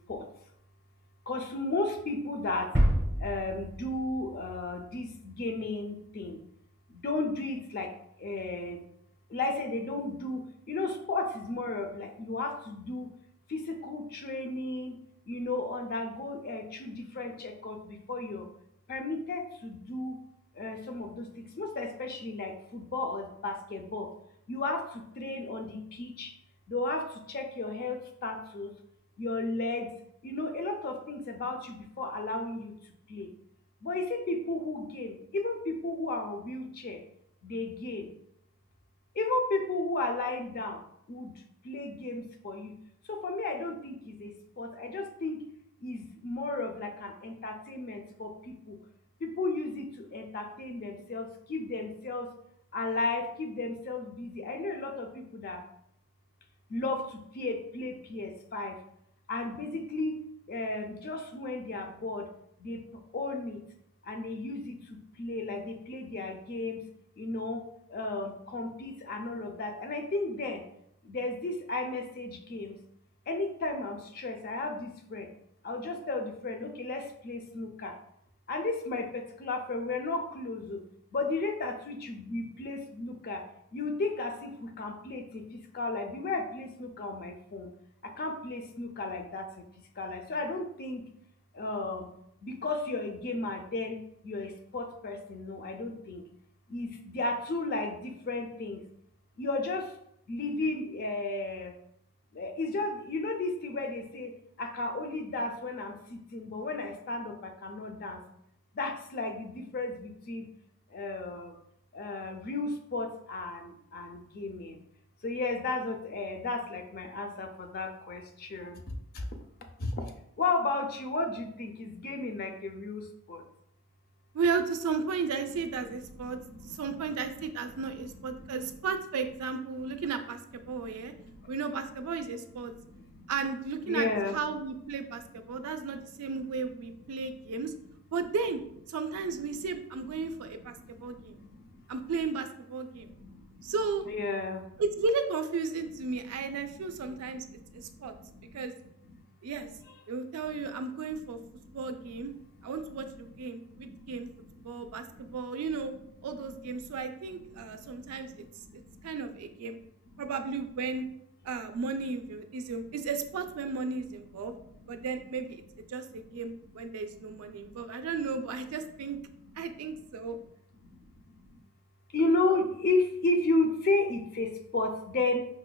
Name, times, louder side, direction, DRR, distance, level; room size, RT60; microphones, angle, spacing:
voice 1, 1.3-2.7 3.2-6.4 6.9-7.9 8.2-8.9 9.3-13.1 13.5-15.0 15.3-18.5 18.9-20.2 20.5-24.1 24.5-26.3 26.7-28.7 29.2-29.9 30.2-32.8 33.1-33.3 33.8-37.0 37.4-38.1 39.1-40.8 41.1-42.7 43.1-45.4 45.8-48.8 49.2-52.3 52.7-55.6 56.7-58.8 59.3-60.2 60.5-62.3 62.6-63.6 64.0-66.8 67.2-67.6 67.9-70.6 71.0-72.8 73.3-75.3 75.6-77.9 78.5-80.8 81.1-83.4 83.7-87.7 88.0-91.0 91.5-92.1 92.4-94.0 94.2-96.2 96.7-98.8 99.4-99.9 100.3-101.8 102.3-108.2 108.7-110.5 110.9-111.6 111.9-114.8 115.2-118.8 119.1-119.3 119.8-120.0 120.4-123.4 125.8-126.8 127.8-127.9 128.4-128.6 130.6-131.5 132.7-133.3 133.8-134.4 135.5-135.7 140.2-141.8 142.9-143.7 144.0-144.8 146.3-147.2 147.5-148.7 149.0-149.2 151.6-152.0 152.8-152.9 153.7-155.3 157.6-159.2 160.1-160.2 164.6-164.9 166.3-166.4 167.2-167.8 170.2-170.3 170.9-171.6 172.1-175.5, left 2 dB, 45° left, 5 dB, 0.4 m, -34 dB
sound 1, 2.7-5.4, equal, 10° right, 0.5 m, -29 dB
voice 2, 124.3-126.4 126.6-131.1 131.5-132.7 133.3-137.7 138.1-138.6 138.9-141.4 141.9-143.1 143.6-144.0 144.8-147.5 147.7-148.1 148.5-148.8 149.4-149.7 150.1-151.4 151.7-152.3 152.6-154.3 154.6-155.9 156.2-158.5 159.0-159.8 160.2-161.0 161.4-164.5 164.9-169.2 169.6-170.4, right 4 dB, 85° right, 7 dB, 0.4 m, -34 dB
4.9 x 2.1 x 2.2 m, 0.74 s
head